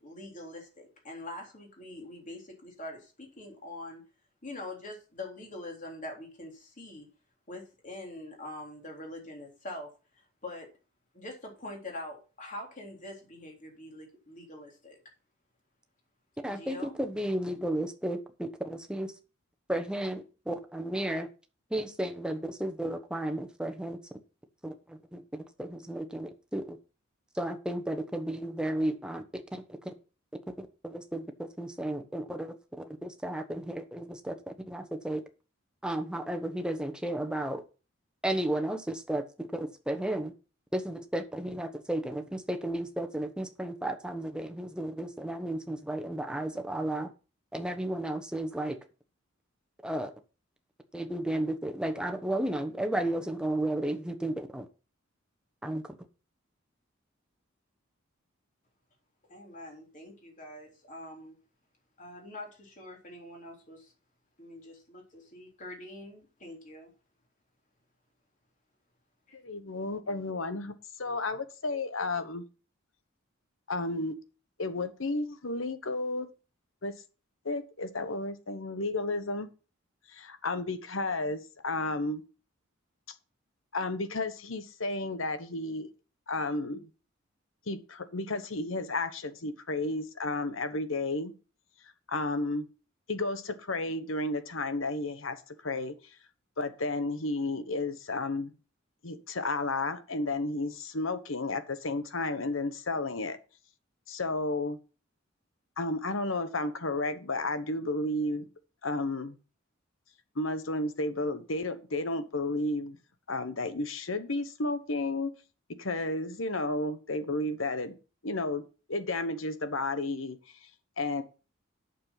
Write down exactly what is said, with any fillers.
legalistic. And last week we, we basically started speaking on, you know, just the legalism that we can see within um, the religion itself. But just to point that out, how can this behavior be le- legalistic? Yeah, I think it could be legalistic because he's, for him, or Amir, he's saying that this is the requirement for him to, to whatever he thinks that he's making it to. So I think that it can be very, um, it can, it can, it can be legalistic because he's saying in order for this to happen, here is the steps that he has to take. Um, however, he doesn't care about anyone else's steps because for him, this is the step that he has to take. And if he's taking these steps and if he's praying five times a day and he's doing this, and that means he's right in the eyes of Allah, and everyone else is like, uh, they do damn if they, like, I don't, well, you know, everybody else is going wherever they you think they don't. I'm completely. Amen. Thank you guys. Um, I'm not too sure if anyone else was, let me just look to see. Gardine, thank you. Good evening, everyone. So I would say um, um, it would be legalistic. Is that what we're saying? Legalism, um, because um, um, because he's saying that he um, he pr- because he his actions he prays um, every day. Um, he goes to pray during the time that he has to pray, but then he is. Um, He, to Allah, and then he's smoking at the same time and then selling it. So um, I don't know if I'm correct, but I do believe um, Muslims, they be, they don't they don't believe um, that you should be smoking because, you know, they believe that it, you know, it damages the body and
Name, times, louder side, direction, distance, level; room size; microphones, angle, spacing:
voice 1, 0.0-4.0 4.4-7.1 7.5-9.9 10.4-10.7 11.1-15.0 16.5-17.0 59.3-61.4 62.0-63.9 64.4-66.9, left 1 dB, 40° left, 3.5 m, -44 dB
voice 2, 16.4-19.1 19.7-21.3 21.7-24.0 24.6-26.8 27.3-29.9 30.5-35.2 35.8-37.6 38.2-40.3 40.7-47.1 47.5-48.8 49.8-50.1 50.9-54.7 55.6-55.9, right 1 dB, 5° right, 1.1 m, -33 dB
voice 3, 69.3-72.4 73.7-74.2 74.6-76.3 76.8-76.9 77.4-79.5 80.1-82.2 83.7-85.9 86.3-86.9 87.7-91.3 92.1-92.7 93.1-95.9 96.6-98.5 99.0-103.4 104.1-104.8 105.8-108.5 108.8-109.3 110.3-113.0 113.3-115.3 115.8-117.9 118.2-118.6 118.9-120.4 121.0-121.2, left 2 dB, 80° left, 1.2 m, -32 dB
8.5 x 6.9 x 5.8 m
head